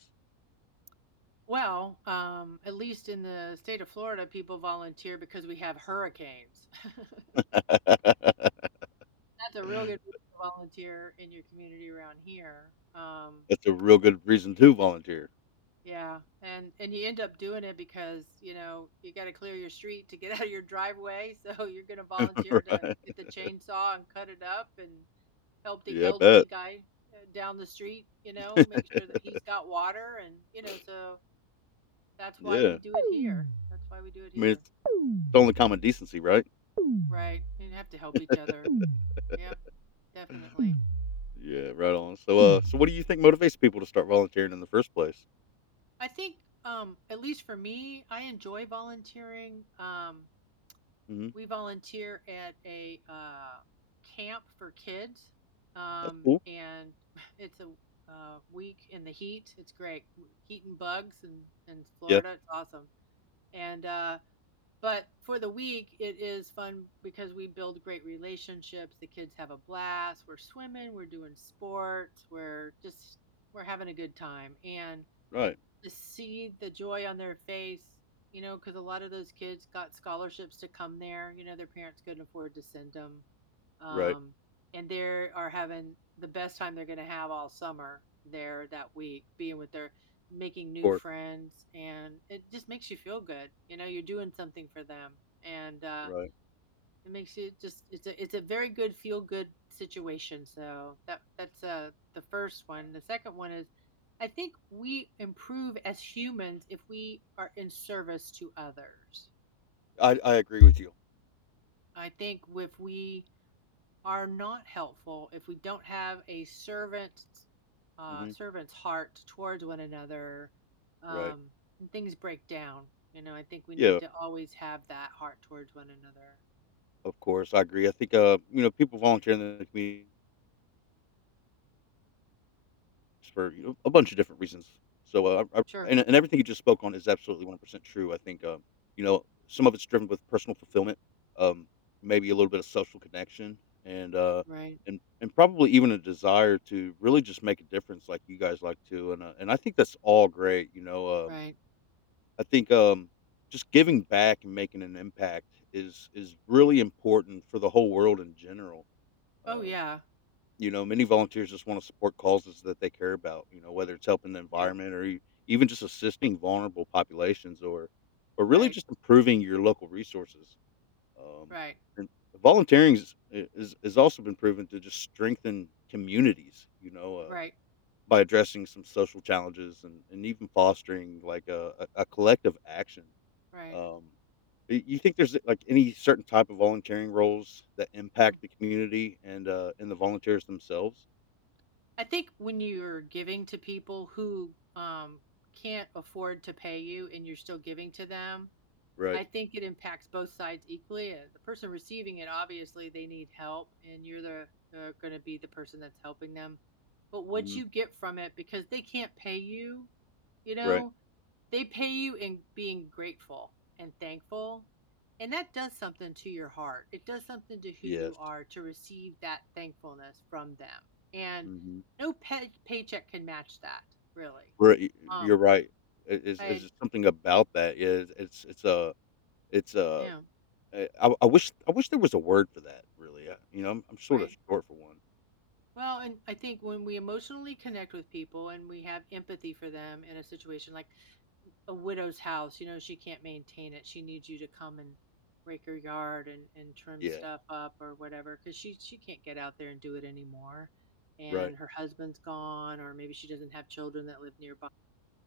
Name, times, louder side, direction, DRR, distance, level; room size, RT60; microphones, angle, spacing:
voice 1, 1.5-7.2 9.4-10.0 10.3-13.5 15.8-22.8 23.2-25.1 25.6-26.8 27.1-31.2 32.2-34.6 37.1-38.7 39.4-39.6 40.1-40.8 46.0-46.4 46.6-50.3 51.3-53.6 54.0-55.3 55.7-57.8 58.1-59.5 59.8-62.9 63.5-64.2 64.8-73.1 73.5-75.0 75.8-77.8 78.3-83.2 83.8-84.3 84.7-88.0 88.2-89.9 90.3-95.2 95.4-96.1 97.0-103.7 104.2-109.3 111.9-113.2 114.0-117.4 118.0-120.5 121.0-121.5 121.8-126.4 135.7-135.9 144.5-144.8 151.3-151.6 159.5-160.0 164.5-164.7 168.5-168.7 171.5-171.8 177.3-177.5 183.5-183.8 188.3-188.4 192.0-195.2 195.5-198.5 199.1-206.6 207.1-209.9 210.5-210.9 211.5-213.5 213.8-214.7 215.2-220.8 221.1-221.5 222.0-223.8 224.2-224.5 225.1-225.3 226.4-226.6 230.0-230.3 234.1-234.3 235.8-241.2 241.7-245.0 245.5-250.7 251.2-254.7, right 3 dB, 40° right, 2.3 m, -39 dB
voice 2, 7.5-8.5 9.7-9.8 13.6-15.3 22.2-22.9 25.9-26.4 28.6-28.7 28.9-29.0 30.7-30.8 32.5-32.8 34.4-34.6 35.3-36.4 40.3-40.4 41.4-45.1 51.1-51.3 56.2-56.4 62.1-62.2 75.3-75.5 83.9-84.1 90.8-91.0 96.1-96.3 110.0-110.9 118.1-118.3 121.1-121.3 123.8-124.0 127.3-130.0 133.4-134.6 135.1-138.6 139.0-139.2 139.5-140.4 140.7-140.9 141.4-141.6 142.0-142.9 143.1-143.5 143.9-144.4 144.9-151.3 152.5-153.1 153.5-155.4 155.7-158.8 160.6-165.2 165.5-167.9 168.4-168.8 169.1-170.2 171.2-171.4 172.0-172.1 172.4-173.1 173.3-175.7 175.9-176.3 176.9-177.3 178.1-182.8 183.7-184.0 184.7-188.3 188.6-190.9 199.0-199.2 210.6-210.8 217.8-218.1 221.5-221.8 224.6-224.9 225.2-225.6 226.1-226.6 226.9-228.9 229.5-230.1 230.7-234.6 247.0-247.2 251.3-251.5, left 10 dB, 65° left, 1.1 m, -25 dB
sound 1, 32.9-34.2 34.9-36.0 36.8-37.9 38.7-39.7 40.6-41.5 42.4-43.3, right 4 dB, 75° right, 3.7 m, -30 dB
open air
omnidirectional pair, 1.7 m